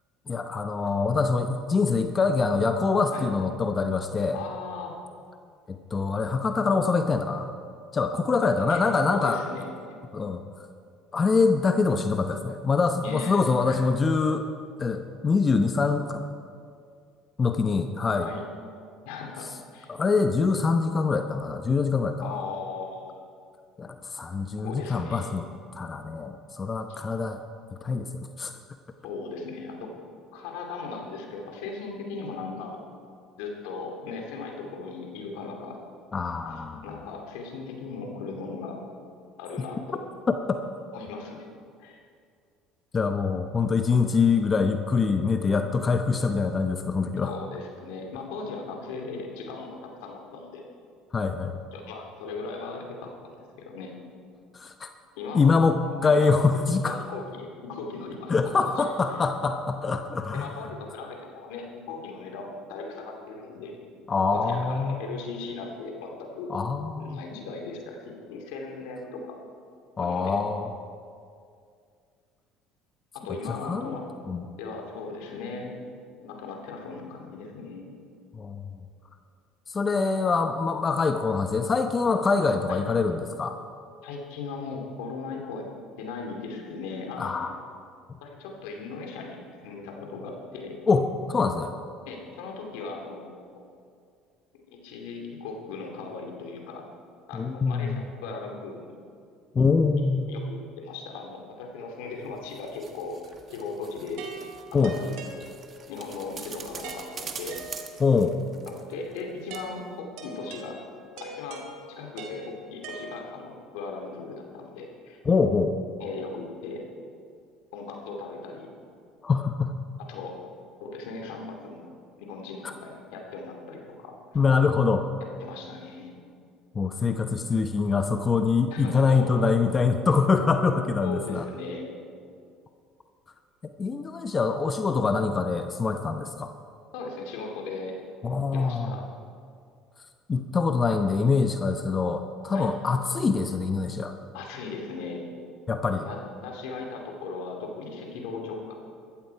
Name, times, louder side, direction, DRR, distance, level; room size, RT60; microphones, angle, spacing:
voice 1, 0.3-4.4 5.7-7.5 7.9-9.4 10.1-10.4 11.1-14.5 14.8-16.3 17.4-18.3 19.9-22.4 23.8-25.5 25.8-27.4 27.8-28.1 28.4-28.5 36.1-36.8 39.6-39.7 40.3-40.6 42.9-47.3 51.1-51.6 54.5-54.9 55.3-57.0 58.3-60.6 64.1-65.0 66.5-67.2 70.0-70.7 73.5-73.9 74.3-74.4 78.4-78.6 79.7-83.5 87.2-87.5 90.9-91.7 97.3-98.0 99.5-100.3 104.7-105.0 108.0-108.3 115.2-115.7 119.2-119.7 122.6-122.7 124.3-125.0 126.7-131.4 133.8-136.5 138.2-138.9 140.3-144.1 145.7-146.0, left 4 dB, 30° left, 7 dB, 0.9 m, -24 dB
voice 2, 4.3-5.0 8.7-8.8 9.1-9.7 13.0-13.8 18.2-18.4 19.1-19.9 22.2-23.2 24.6-25.3 26.9-27.0 29.0-29.9 30.3-32.8 33.4-35.8 36.5-38.8 39.4-40.0 40.9-41.5 41.8-42.0 47.2-50.7 51.7-53.9 55.2-56.4 56.7-58.8 60.3-64.0 64.3-66.5 67.0-69.4 70.0-70.4 73.2-74.1 74.6-75.7 76.2-77.9 82.7-82.8 84.0-85.7 86.0-87.3 88.2-90.8 92.1-93.4 94.7-96.9 97.3-98.9 100.3-104.2 104.7-105.1 105.9-107.6 108.8-110.8 111.2-115.2 116.0-116.8 117.7-118.7 120.1-120.4 120.8-121.9 122.2-124.1 125.4-126.1 128.7-129.4 130.5-130.6 131.0-131.9 136.9-138.0 138.5-139.0 142.5-142.7 144.3-145.3 146.0-148.7, left 4 dB, 80° left, 2 dB, 2.5 m, -38 dB
sound 1, 102.3-109.3 109.5-109.6, right 6 dB, 40° right, 1.4 m, -44 dB
sound 2, 104.2-106.0 106.8-108.3 109.5-113.6, right 3 dB, 75° right, 2.1 m, -43 dB
14.5 x 14.0 x 4.7 m, 2.3 s
supercardioid pair, 80°, 0 cm